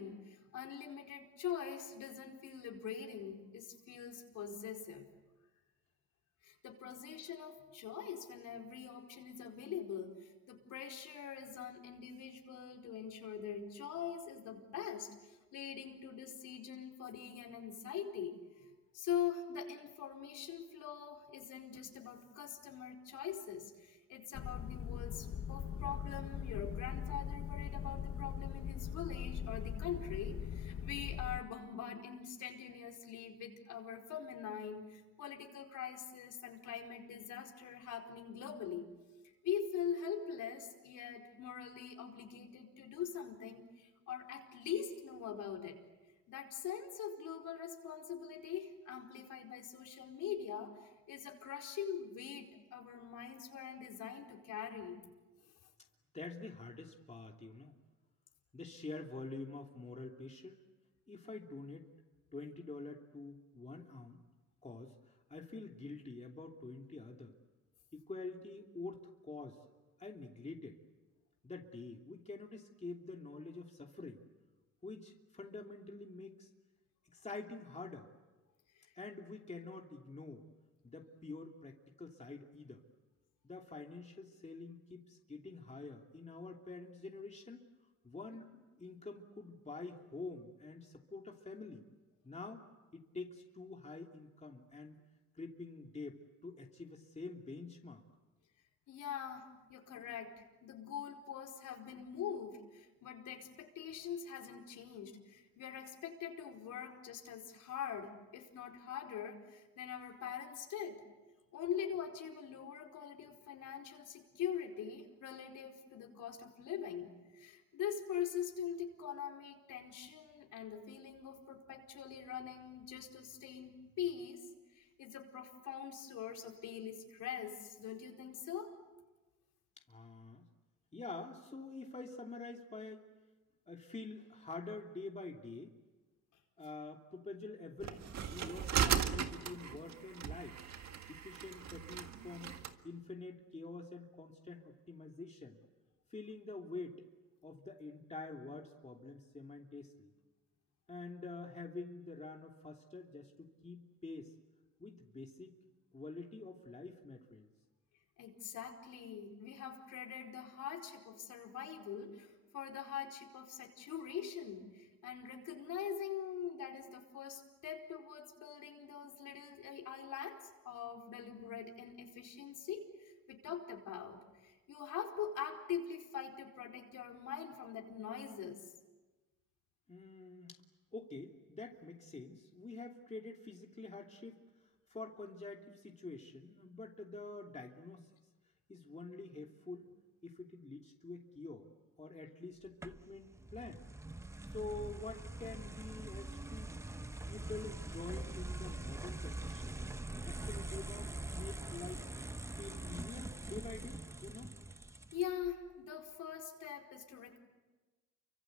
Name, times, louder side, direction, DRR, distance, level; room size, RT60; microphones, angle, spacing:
voice 1, 0.0-5.1 6.4-38.9 39.4-45.8 46.3-55.0 78.7-78.9 98.9-111.0 111.5-124.4 124.7-128.7 158.2-178.6 205.1-207.4, left 8 dB, 80° left, 1 dB, 4.7 m, -43 dB
sound 1, 24.3-31.4, left 8 dB, 50° left, 1.0 m, -41 dB
voice 2, 56.1-57.7 58.5-60.6 61.1-61.9 62.3-64.2 64.6-67.4 67.9-69.6 70.0-70.8 71.4-74.2 74.8-76.5 77.1-78.1 79.0-80.4 80.8-82.8 83.4-87.7 88.0-88.5 88.8-91.8 92.2-92.6 92.9-95.0 95.3-96.2 96.4-98.1 129.9-130.5 130.9-133.1 133.7-135.7 136.6-140.6 141.1-142.5 142.8-145.6 146.1-147.0 147.4-150.1 150.9-154.3 154.8-155.6 155.9-157.5 179.9-180.6 180.9-184.4 184.9-188.1 188.7-189.9 190.2-191.7 192.0-193.8 194.4-196.8 197.3-199.8 200.3-202.1 202.5-204.5, left 3 dB, 20° left, 1 dB, 3.0 m, -47 dB
sound 2, 137.8-142.7, right 8 dB, 65° right, 1.9 m, -37 dB
sound 3, 192.8-205.5, right 2 dB, 10° right, 0.9 m, -44 dB
29.5 x 24.5 x 8.2 m, 1.2 s
cardioid pair, 90°, 30 cm